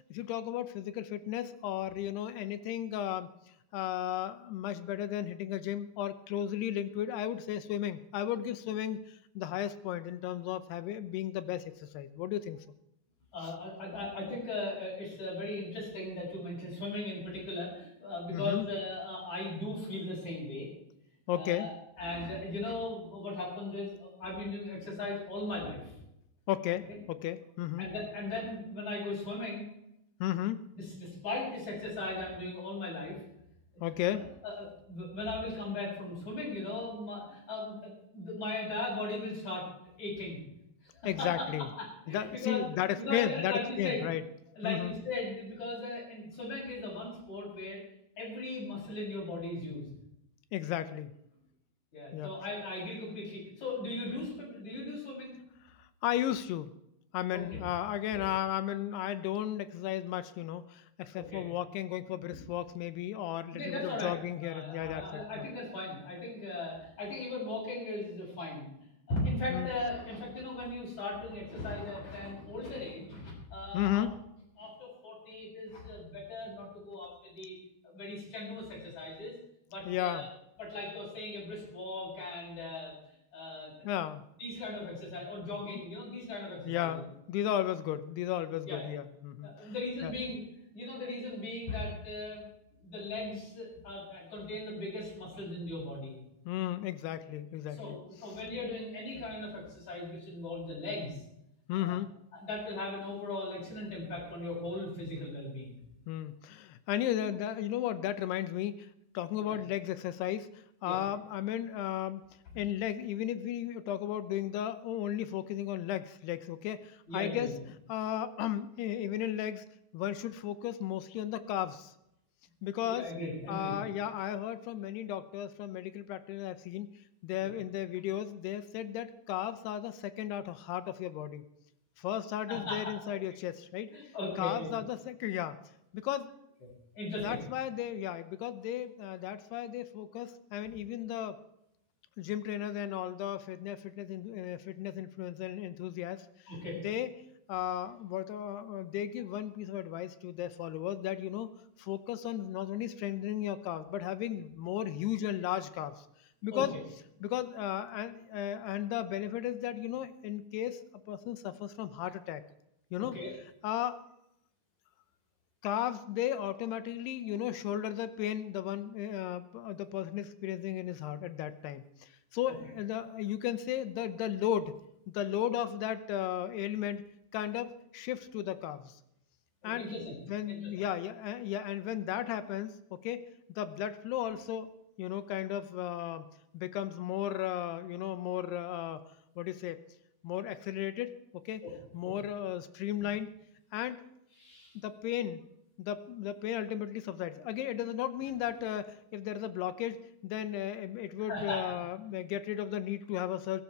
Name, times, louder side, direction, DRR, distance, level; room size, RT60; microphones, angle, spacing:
voice 1, 0.1-3.3 3.7-12.7 18.3-18.7 21.3-21.7 26.5-27.9 30.2-30.7 33.8-34.2 41.0-41.7 42.1-44.2 44.6-44.9 50.5-51.1 52.1-52.3 56.0-56.7 57.1-65.5 69.5-69.7 73.7-74.1 79.9-80.3 83.8-84.2 85.7-85.8 86.7-89.7 90.0-90.1 96.5-98.0 101.7-102.1 106.1-108.9 109.1-112.2 112.6-117.5 117.9-119.6 119.9-121.9 122.6-123.1 123.5-126.9 127.2-131.4 132.0-133.9 134.4-135.6 135.9-136.3 137.2-141.4 142.2-146.3 146.8-147.1 147.5-151.5 151.8-156.1 156.4-156.8 157.2-160.8 161.1-162.4 162.9-163.2 163.6-164.0 165.6-174.7 175.1-177.0 177.3-178.9 179.6-179.9 180.3-183.3 183.6-184.7 185.0-186.3 186.5-189.0 189.4-189.8 190.2-191.6 191.9-193.3 193.7-194.0 194.8-195.4 195.8-203.6, left 12 dB, 80° left, 12 dB, 2.7 m, -35 dB
voice 2, 13.3-20.7 21.3-25.9 27.8-29.7 30.7-33.2 34.1-39.7 40.0-40.4 40.8-41.5 42.1-42.6 42.9-44.0 44.6-47.8 48.2-49.9 51.9-55.4 57.3-57.6 58.1-58.2 61.1-61.4 63.5-64.1 64.4-68.7 69.1-74.1 74.6-77.6 77.9-79.3 79.7-80.3 80.6-82.9 83.3-83.9 84.4-87.0 88.7-88.9 89.4-90.4 90.7-92.5 92.8-96.2 97.8-101.2 101.8-102.0 102.4-105.8 109.4-109.6 110.8-111.0 117.1-117.6 122.8-123.8 127.4-127.5 132.5-132.8 133.0-133.2 133.9-134.7 137.0-137.4 146.5-146.8 156.5-156.8 163.0-163.3 167.2-167.3 179.6-180.2 180.5-180.6 191.6-191.7 194.4-194.8 201.3-201.7, left 2 dB, 40° left, -5 dB, 8.7 m, -38 dB
16.5 x 14.5 x 4.6 m, 0.81 s
omnidirectional pair, 4.9 m